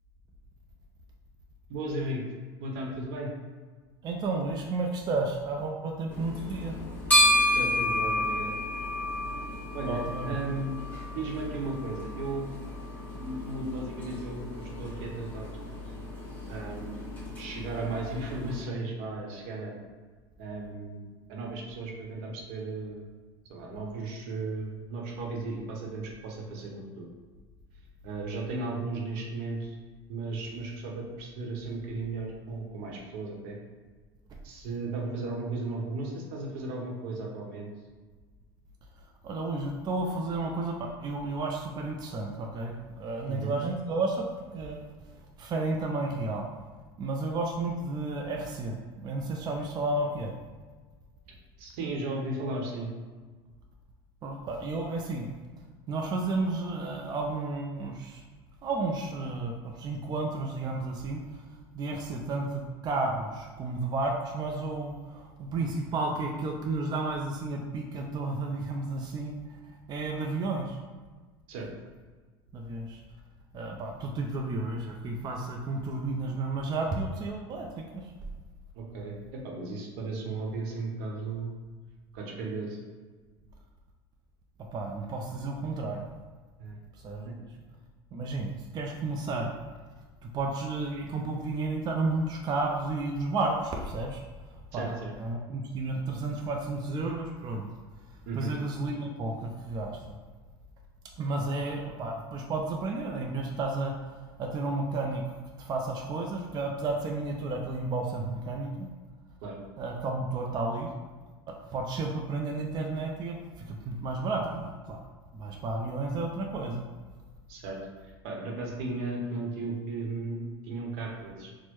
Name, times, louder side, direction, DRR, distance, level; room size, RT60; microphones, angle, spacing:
voice 1, 1.7-2.2 2.6-3.3 7.5-8.6 9.7-10.8 11.1-12.5 13.2-15.5 16.5-17.1 17.4-19.8 20.4-23.1 23.5-27.1 28.0-29.8 30.1-33.6 34.4-37.7 43.3-43.5 51.6-52.9 71.5-71.7 78.7-81.5 82.1-82.8 86.6-86.8 87.2-87.3 94.7-95.1 98.3-98.5 109.4-109.6 117.5-117.8 118.0-121.5, right 2 dB, 65° right, -1 dB, 0.8 m, -35 dB
voice 2, 4.0-6.7 9.8-10.3 39.0-44.3 44.5-44.8 45.2-46.4 47.0-48.8 49.0-50.3 54.2-55.3 55.9-58.2 58.6-61.4 61.7-69.6 69.9-70.8 72.5-73.0 73.5-78.1 84.7-86.0 87.0-87.4 88.1-89.5 90.2-94.2 94.7-97.7 98.3-100.2 101.2-105.2 105.6-108.9 109.8-110.9 111.7-115.0 115.3-116.8, right 3 dB, 30° right, 1 dB, 0.4 m, -32 dB
sound 1, 6.1-18.6, left 1 dB, 10° left, 1.5 m, -31 dB
4.3 x 2.1 x 3.1 m, 1.4 s
hypercardioid pair, 90°, 13 cm